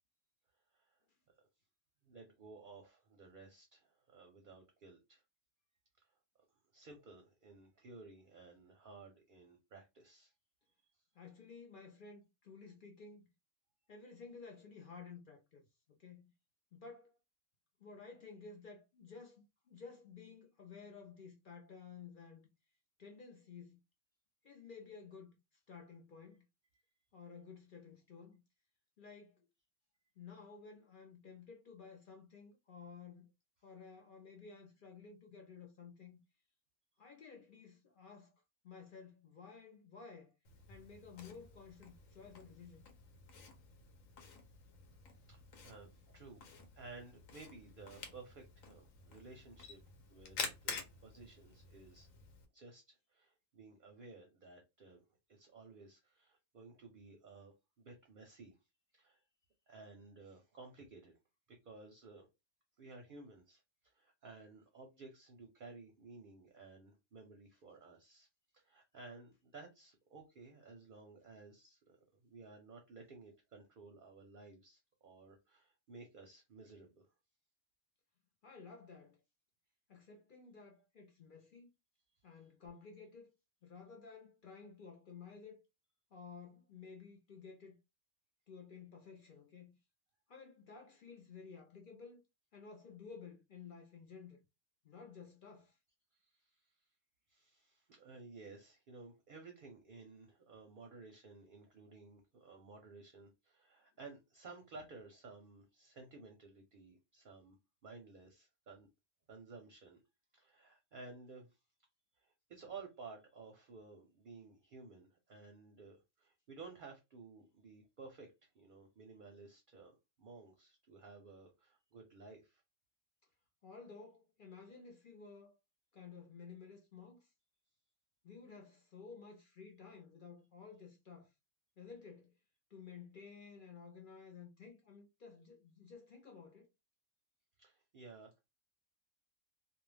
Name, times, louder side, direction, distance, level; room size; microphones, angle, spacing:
voice 1, 2.0-5.2 6.7-10.3 45.3-49.8 50.1-50.4 50.6-52.1 52.5-55.0 55.3-58.6 58.9-59.2 59.7-61.1 61.5-62.3 62.8-68.3 68.5-77.1 96.1-96.7 97.3-108.9 109.3-110.0 110.3-111.6 112.2-122.6 137.6-138.4, right 3 dB, 50° right, 0.6 m, -55 dB
voice 2, 11.1-13.3 13.9-16.3 16.7-17.2 17.8-22.5 23.0-23.8 24.4-25.4 25.7-26.4 27.1-28.4 29.0-29.4 30.2-33.3 33.6-36.2 37.0-40.3 40.7-42.8 78.4-79.2 79.9-81.7 82.2-83.3 83.6-85.6 86.1-87.8 88.5-89.8 90.3-92.2 92.5-94.4 94.8-95.8 123.6-125.6 125.9-127.3 128.2-131.3 131.8-132.3 132.7-136.7, left 5 dB, 55° left, 0.5 m, -54 dB
Camera, 40.4-52.4, left 5 dB, 75° left, 1.1 m, -50 dB
2.4 x 2.2 x 3.2 m
omnidirectional pair, 1.4 m